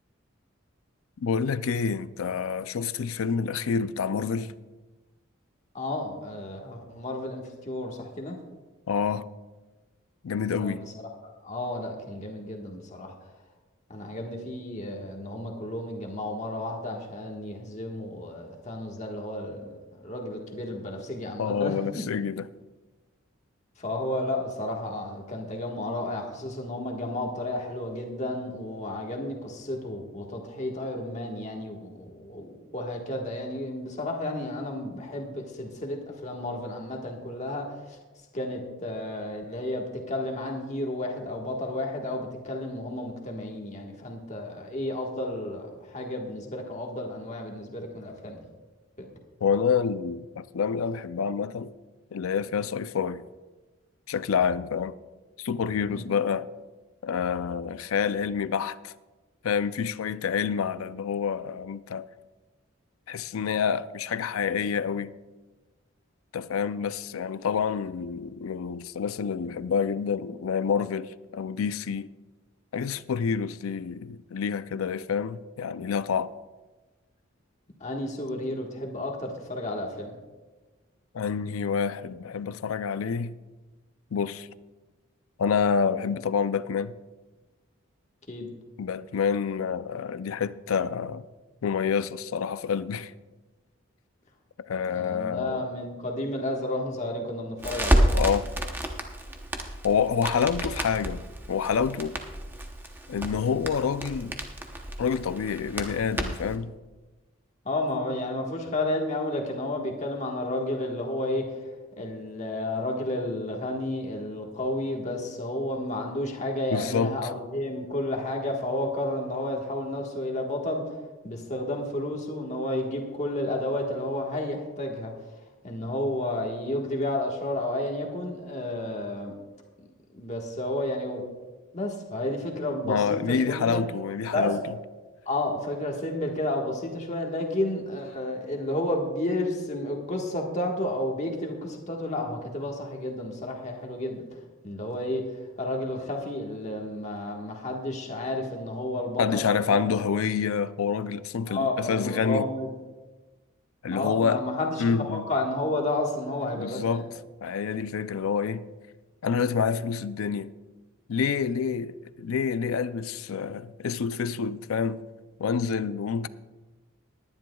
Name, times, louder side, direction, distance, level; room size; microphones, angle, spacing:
voice 1, 1.2-4.5 8.9-9.3 10.2-10.8 21.4-22.5 49.4-51.7 52.1-53.2 54.1-54.9 55.4-56.5 57.0-58.9 59.4-62.1 63.1-65.1 66.3-72.1 72.7-76.3 81.1-83.4 84.1-84.5 85.4-86.9 88.8-91.3 91.6-93.1 94.6-95.7 98.1-98.5 99.8-102.2 103.1-104.3 105.0-106.8 116.7-117.3 132.8-134.6 149.2-152.5 153.8-154.4 154.8-155.2 156.6-157.1 157.4-158.7 159.2-160.5 161.1-165.1 165.4-166.3, left 6 dB, 90° left, 0.4 m, -28 dB
voice 2, 5.7-8.4 10.5-10.8 11.4-13.1 13.9-19.7 20.0-22.0 23.8-38.0 38.3-48.4 55.9-56.1 77.8-80.1 88.3-88.5 94.9-98.1 107.6-111.4 112.0-121.0 121.2-125.1 125.6-129.3 130.1-131.2 131.7-133.8 134.3-134.5 135.3-144.2 144.6-145.2 145.6-149.8 151.5-152.7 153.9-154.7 155.1-157.0, left 1 dB, 35° left, 1.4 m, -31 dB
Crackle, 97.6-106.5, right 1 dB, 10° right, 0.8 m, -30 dB
20.0 x 10.5 x 2.3 m
head